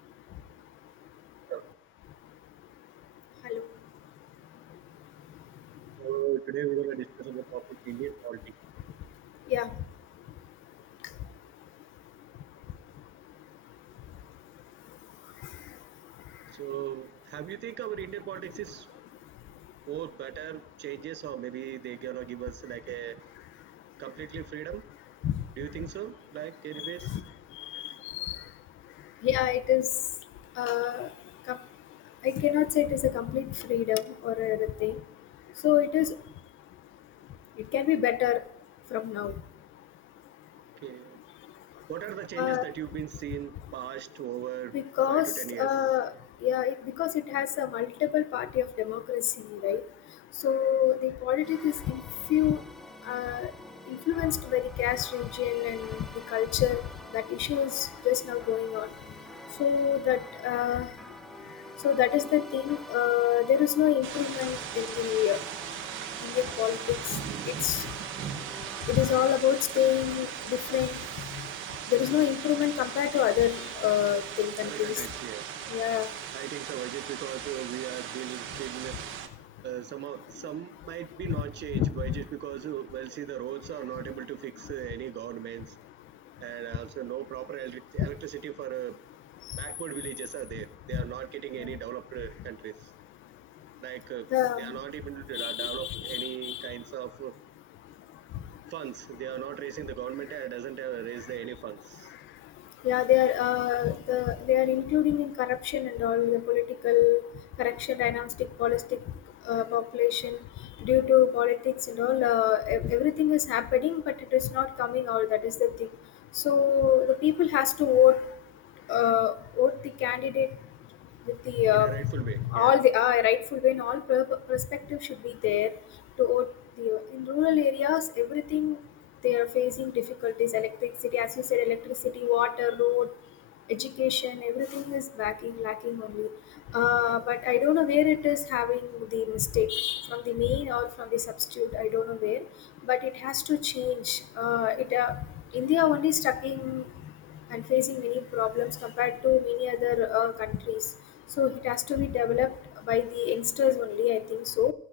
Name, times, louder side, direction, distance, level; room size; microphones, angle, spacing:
voice 1, 6.0-8.4 16.5-18.9 19.9-23.2 24.0-24.8 25.6-27.2 40.8-41.2 41.9-44.8 45.1-45.7 74.6-75.7 76.3-79.1 79.6-85.8 86.4-89.0 89.6-92.9 93.8-94.3 94.6-97.3 98.7-102.1 121.7-122.8, right 12 dB, 65° right, 0.4 m, -37 dB
voice 2, 29.2-29.9 30.6-31.1 31.5-31.6 32.2-34.9 35.6-36.1 37.7-38.4 38.9-39.3 42.4-42.6 44.7-45.3 45.6-46.1 46.4-49.2 49.5-49.8 50.4-52.0 52.3-52.6 53.1-53.5 53.9-56.0 56.3-56.8 57.1-58.9 59.6-60.9 61.8-65.4 66.2-67.0 67.6-67.8 68.9-71.0 71.9-74.9 75.7-76.1 81.8-81.9 88.0-88.1 90.9-91.0 94.3-94.7 95.3-96.6 102.8-107.2 107.6-108.3 108.6-108.8 109.5-110.4 110.8-115.7 116.4-118.3 118.9-119.8 120.0-120.5 121.5-121.9 122.2-125.0 125.2-125.7 126.2-126.5 126.8-128.8 129.2-131.8 132.2-133.1 133.7-136.3 136.7-141.2 141.6-142.4 142.9-145.2 145.5-146.8 147.5-150.8 151.4-152.5 152.9-154.7, left 12 dB, 80° left, 0.5 m, -26 dB
sound 1, 51.4-69.4, equal, ahead, 0.7 m, -47 dB
sound 2, 64.0-79.3, right 10 dB, 85° right, 1.0 m, -38 dB
15.5 x 10.5 x 2.5 m
cardioid pair, 90°, 20 cm